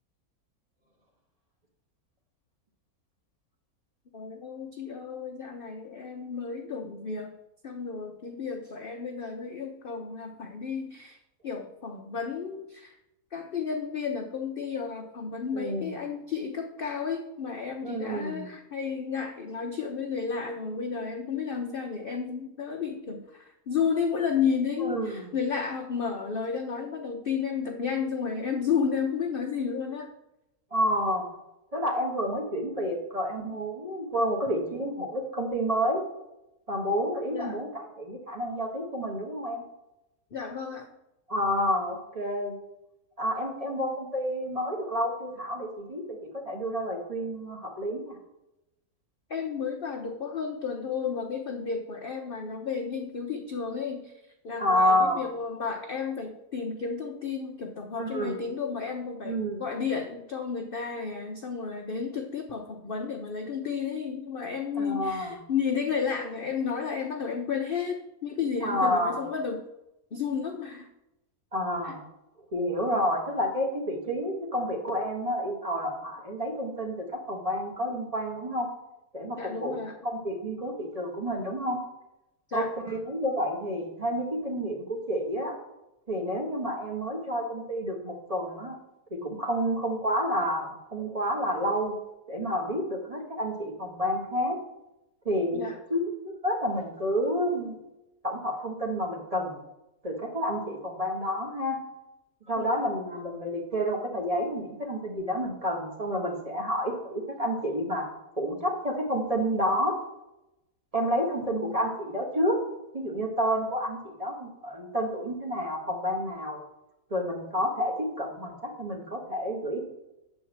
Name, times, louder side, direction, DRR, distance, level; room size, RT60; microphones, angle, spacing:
voice 1, 4.1-7.3 7.6-11.2 11.4-13.0 13.3-30.1 37.3-37.6 40.3-40.9 49.3-54.1 54.4-69.6 70.1-70.9 71.8-71.9 79.4-79.9 82.5-82.7 95.5-95.8 102.6-102.8 111.5-111.8, left 6 dB, 50° left, 3 dB, 0.6 m, -32 dB
voice 2, 15.5-16.0 17.8-18.5 24.8-25.3 30.7-31.3 31.7-36.0 36.7-39.6 41.3-42.6 43.2-48.2 54.6-55.2 58.0-58.4 59.2-59.6 64.8-65.4 68.6-69.2 71.5-72.0 72.5-78.7 79.1-79.8 80.0-81.8 82.5-85.6 86.1-88.8 89.1-91.9 92.3-94.6 95.2-95.6 95.9-97.8 98.2-99.6 100.0-101.8 102.5-108.1 108.4-110.0 110.9-112.6 112.9-116.6 117.1-119.8, equal, 25° right, 0 dB, 1.4 m, -29 dB
8.6 x 4.5 x 7.2 m, 0.92 s
omnidirectional pair, 1.7 m